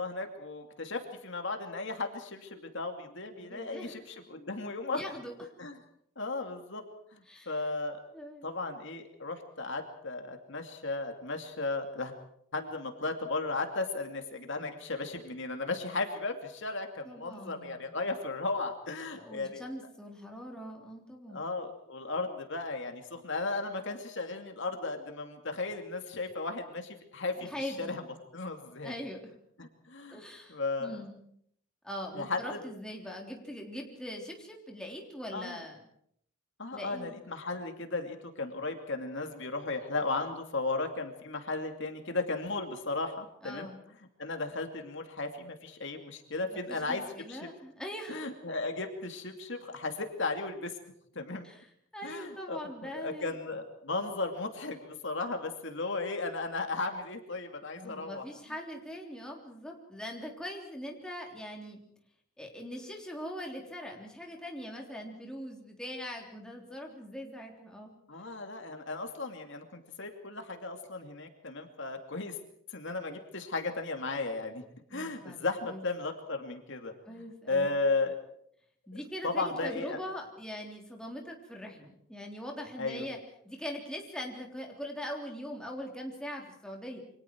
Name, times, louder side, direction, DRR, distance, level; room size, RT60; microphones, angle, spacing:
voice 1, 0.0-5.0 5.6-5.8 6.2-6.8 7.1-8.0 8.4-12.1 12.5-19.6 21.3-28.0 28.3-28.9 29.6-30.2 30.5-31.0 32.1-32.6 35.3-35.6 36.6-43.7 44.2-47.0 47.3-47.4 48.1-50.8 51.1-51.5 52.0-58.2 68.1-72.4 72.7-74.6 74.9-78.2 79.2-80.0 82.8-83.1, left 3 dB, 60° left, 5 dB, 2.6 m, -35 dB
voice 2, 3.4-4.0 4.9-5.3 7.3-7.6 8.1-8.5 17.1-18.0 19.2-21.5 27.4-28.0 28.8-29.3 30.1-31.2 31.8-35.8 36.7-37.2 43.4-43.8 46.5-48.3 51.4-51.7 51.9-53.4 57.7-61.8 62.4-67.9 74.9-75.8 77.0-77.7 78.9-83.2 83.4-87.0, equal, 5° left, 0 dB, 3.6 m, -42 dB
28.5 x 24.5 x 4.7 m, 0.69 s
head